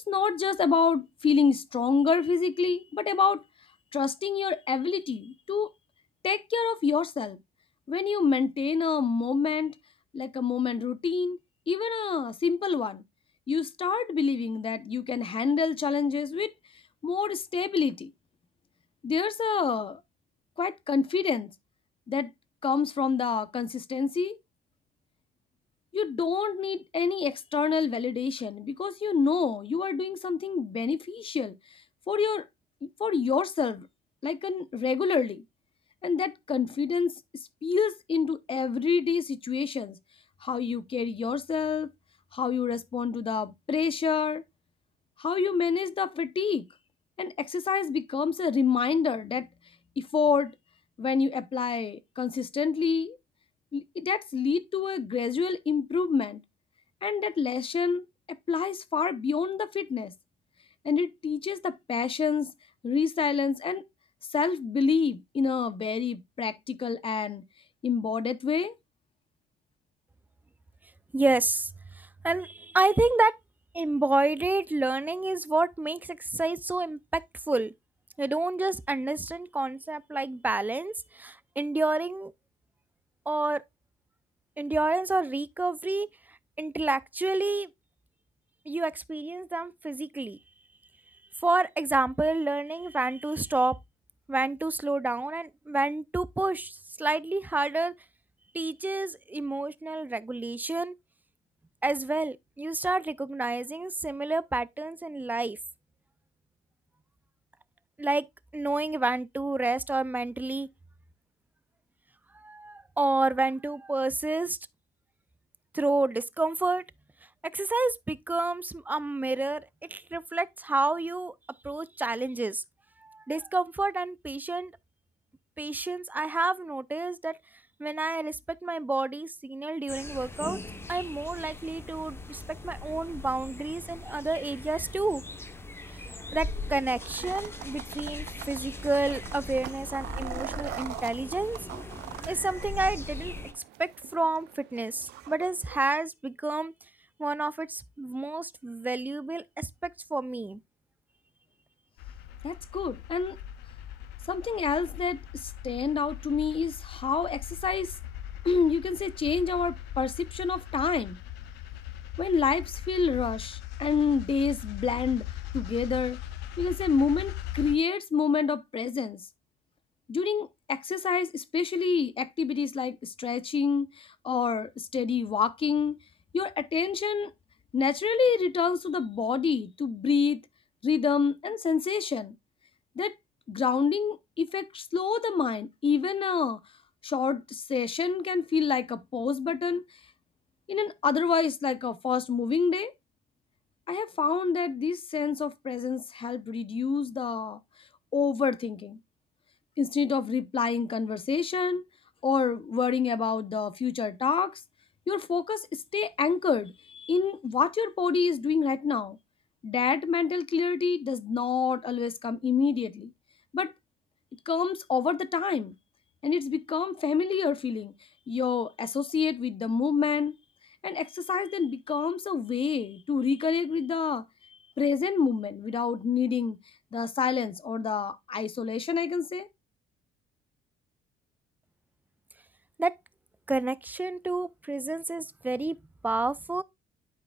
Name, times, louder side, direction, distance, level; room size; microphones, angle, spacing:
voice 1, 0.0-3.4 3.9-5.7 6.2-7.4 7.9-9.7 10.1-11.4 11.7-13.0 13.5-16.5 17.0-18.1 19.0-20.0 20.6-21.5 22.1-22.3 22.6-24.4 25.9-31.5 32.1-32.4 33.0-33.9 34.2-35.4 36.0-37.1 37.6-40.0 40.4-41.9 42.3-44.4 45.2-46.7 47.2-49.5 50.0-50.5 51.0-53.2 53.7-56.4 57.0-58.0 58.5-60.1 60.8-62.5 62.8-63.8 64.3-67.4 67.8-68.7 152.4-153.4 154.3-157.9 158.4-161.2 162.2-165.2 165.5-166.2 166.6-169.2 170.1-176.0 176.3-177.3 177.7-180.4 180.8-182.3 183.0-183.1 183.5-186.6 187.0-189.8 190.7-192.9 193.9-197.6 198.1-199.0 199.8-201.8 202.2-204.6 205.1-209.2 209.6-213.1 213.5-213.7 214.5-215.8 216.2-217.9 218.3-220.4 220.8-224.2 224.8-226.6 226.9-229.5, left 6 dB, 30° left, 0.8 m, -27 dB
voice 2, 71.1-73.3 73.7-77.2 77.5-77.7 78.2-82.3 83.3-83.6 84.6-86.1 86.6-87.7 88.7-90.4 91.4-93.8 94.3-97.9 98.5-100.9 101.8-105.6 108.0-108.2 108.5-110.7 112.3-114.6 115.7-116.8 117.5-121.3 121.6-122.6 123.0-124.7 125.6-127.3 127.8-130.6 130.9-135.2 135.9-136.0 136.3-141.6 142.3-146.7 147.2-150.6 232.8-232.9 233.5-235.8 236.0-236.6, right 2 dB, 10° right, 0.5 m, -29 dB
sound 1, 129.9-143.5, left 2 dB, 15° left, 1.0 m, -40 dB
sound 2, 137.0-145.8, right 14 dB, 80° right, 0.7 m, -43 dB
sound 3, 152.0-167.8, left 12 dB, 85° left, 0.6 m, -40 dB
11.5 x 4.8 x 2.3 m
cardioid pair, 110°, 17 cm